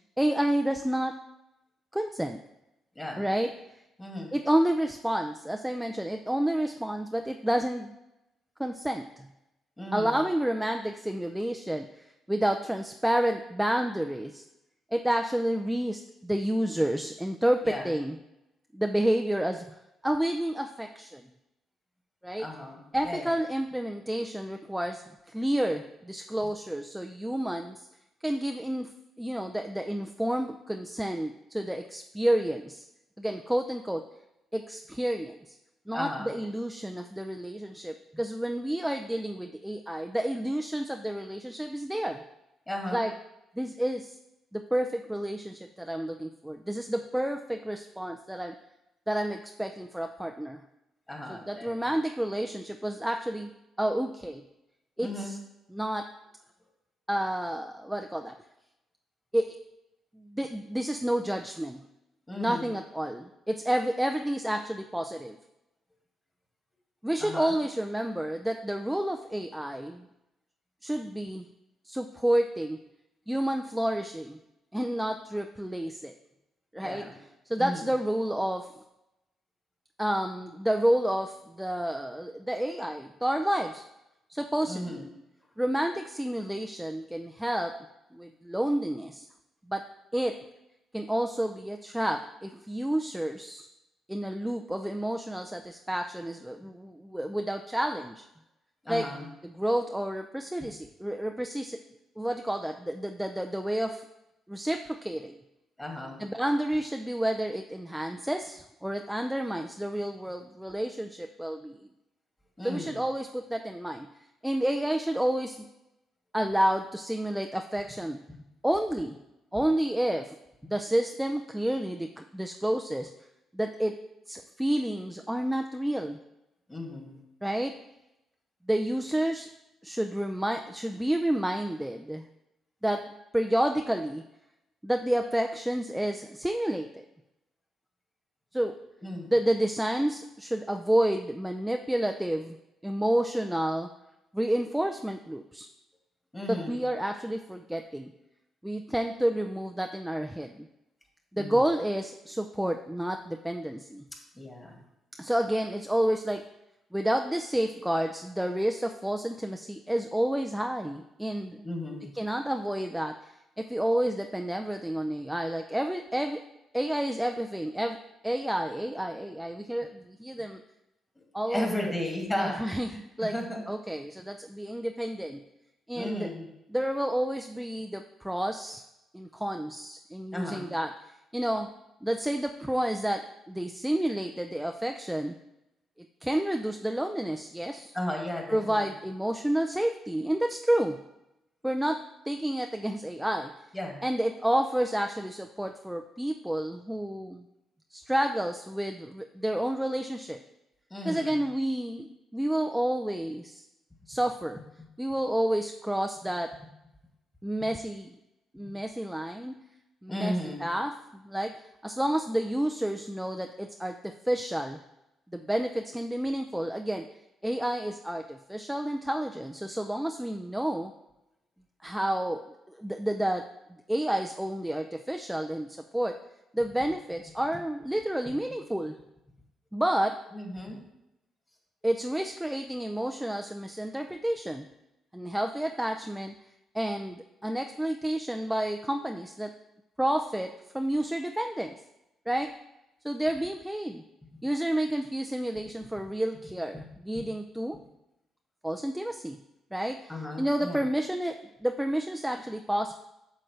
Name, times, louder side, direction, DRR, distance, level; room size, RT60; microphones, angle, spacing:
voice 1, 0.2-1.2 1.9-2.4 3.2-3.5 4.3-7.9 8.6-9.3 9.9-14.4 14.9-18.2 18.7-21.2 22.2-22.5 22.9-25.0 25.3-27.9 28.2-28.9 29.2-32.9 33.2-34.0 34.5-35.6 35.9-42.2 42.9-43.2 43.6-44.2 44.5-48.6 49.1-50.6 51.3-53.5 53.8-54.4 55.0-55.4 55.7-56.1 57.1-58.3 59.3-59.5 60.1-61.8 62.3-65.4 67.0-70.1 70.8-71.5 71.9-72.8 73.3-74.4 74.7-76.1 76.7-77.1 77.5-78.7 80.0-83.8 84.3-85.1 85.6-87.8 88.1-89.3 89.7-89.9 90.1-90.4 90.9-93.7 94.1-98.3 98.9-99.1 99.4-101.8 102.2-104.0 104.5-105.4 106.2-111.9 112.6-114.1 114.4-115.7 116.3-118.2 118.6-119.2 119.5-120.3 120.6-123.1 123.5-124.0 124.3-126.2 127.4-127.8 128.7-129.5 129.8-132.2 132.8-134.2 134.8-137.0 138.5-138.8 139.3-142.6 142.8-143.9 144.3-145.7 146.5-148.1 148.6-150.7 151.3-154.0 155.2-156.4 156.9-161.7 162.2-166.4 166.7-170.6 171.3-171.9 172.4-172.9 173.2-173.3 173.7-175.4 175.9-176.3 176.7-178.8 179.1-180.9 181.3-181.7 182.0-185.4 186.2-187.9 188.5-191.0 191.6-193.5 194.0-197.4 197.9-200.4 201.0-203.6 204.1-204.6 205.0-206.5 207.4-208.2 208.5-209.6 210.0-214.8 215.3-217.1 217.4-220.9 221.8-222.4 222.7-223.5 223.9-226.2 226.5-229.0 229.7-230.2 231.8-234.7 235.1-236.3 236.7-239.6 240.0-241.8 242.3-242.5 243.0-244.0 244.4-247.8 248.6-249.4 249.7-250.1 250.4-252.9, right 1 dB, 5° right, 4 dB, 0.4 m, -30 dB
voice 2, 4.0-4.3 9.8-10.2 17.6-17.9 22.4-23.3 35.9-36.4 42.7-43.0 51.1-52.0 55.0-55.4 62.3-62.7 67.2-67.6 76.8-77.2 77.6-77.9 84.6-85.1 98.8-99.3 100.6-100.7 105.8-106.2 112.6-113.1 126.7-127.2 139.0-139.3 146.3-146.8 151.4-151.6 154.3-154.8 161.6-162.1 171.5-172.6 172.9-173.7 175.9-176.5 180.3-180.7 187.9-188.9 193.7-194.0 200.9-201.5 207.6-207.7 208.6-208.7 210.1-210.7 230.3-230.8 246.7-246.9 247.1-247.3 250.1-250.8, left 1 dB, 15° left, 0 dB, 2.0 m, -35 dB
8.5 x 6.5 x 3.2 m, 0.90 s
cardioid pair, 90°, 0 cm